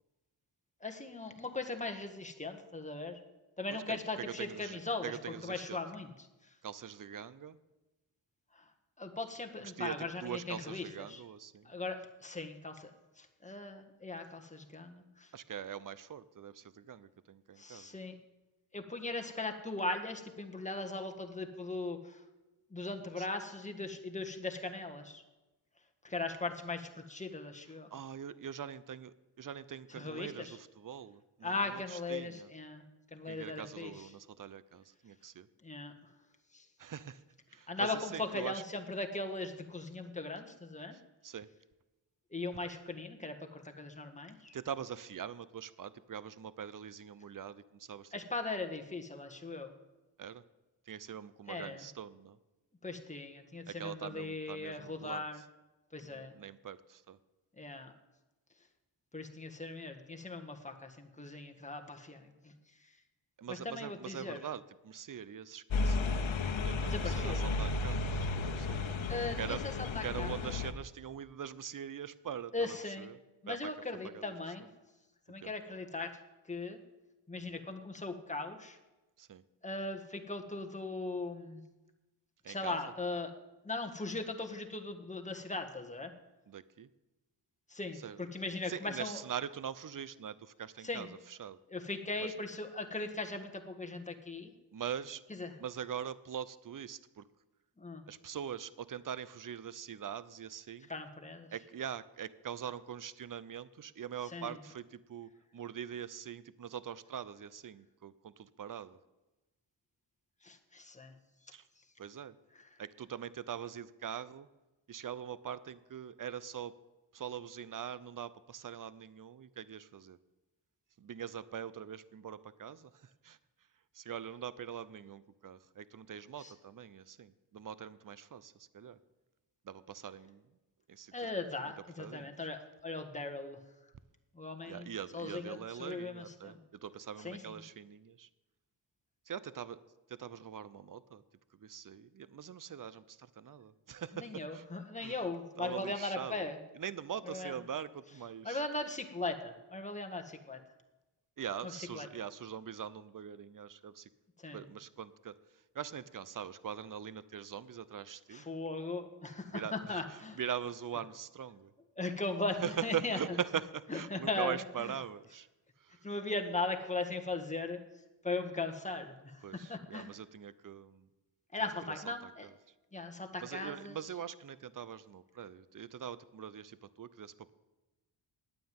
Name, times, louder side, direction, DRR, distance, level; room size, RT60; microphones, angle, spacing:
voice 1, 0.8-3.2 3.6-6.3 8.5-8.6 9.0-11.2 11.6-12.9 13.2-15.3 17.6-18.1 18.7-22.2 22.7-25.2 26.0-27.9 29.9-30.6 31.4-32.8 33.1-34.1 35.6-35.9 36.5-36.6 37.7-41.0 42.3-44.5 48.1-49.7 51.5-51.9 52.8-55.4 55.9-56.3 57.6-57.9 59.1-62.5 63.5-64.4 66.8-67.4 68.1-68.2 69.1-70.5 72.5-73.1 73.4-74.7 75.3-76.1 76.5-76.8 77.3-78.8 79.6-81.6 82.5-83.3 83.6-86.1 87.7-89.2 90.8-91.1 91.7-94.5 95.3-95.6 97.8-98.0 100.9-101.5 104.2-104.6 110.4-111.1 112.5-112.7 126.4-126.5 131.1-133.6 134.3-134.9 135.1-136.6 137.2-137.6 144.1-146.6 147.2-147.6 148.4-150.6 151.6-152.1 154.4-154.6 158.3-160.4 162.0-163.2 163.9-164.9 166.0-167.8 168.2-170.2 171.5-172.5 172.9-174.0, left 3 dB, 15° left, 4 dB, 1.4 m, -39 dB
voice 2, 3.7-5.8 6.6-7.6 9.6-11.7 15.3-17.9 23.2-23.3 27.9-32.5 33.3-35.5 36.8-37.2 37.5-38.6 41.2-41.5 44.5-48.1 50.2-50.4 50.9-52.4 53.7-55.2 56.0-57.2 63.4-66.3 66.6-69.0 69.4-69.6 70.0-73.2 73.5-73.7 74.1-74.3 75.4-75.5 79.2-79.4 82.4-82.9 86.5-86.9 88.0-88.2 88.7-91.6 92.2-92.3 94.7-95.2 95.6-97.2 98.1-100.9 101.5-109.0 111.5-111.6 112.0-112.3 112.8-114.5 114.9-116.7 117.1-120.2 121.0-122.9 123.2-123.4 123.9-129.0 129.7-130.4 130.9-131.3 132.0-132.3 134.7-136.5 136.8-138.3 139.3-139.8 140.1-141.2 141.6-144.6 145.0-145.2 145.6-146.5 146.7-148.6 151.4-154.1 154.5-155.3 155.7-158.4 159.5-160.0 160.3-161.7 162.6-165.5 165.8-165.9 169.4-171.1 171.6-171.7 172.2-172.5 173.4-177.5, right 8 dB, 45° right, 18 dB, 0.6 m, -43 dB
sound 1, 65.7-70.7, left 3 dB, 85° left, 1.1 m, -33 dB
9.3 x 9.1 x 9.4 m, 1.1 s
wide cardioid pair, 80°, 46 cm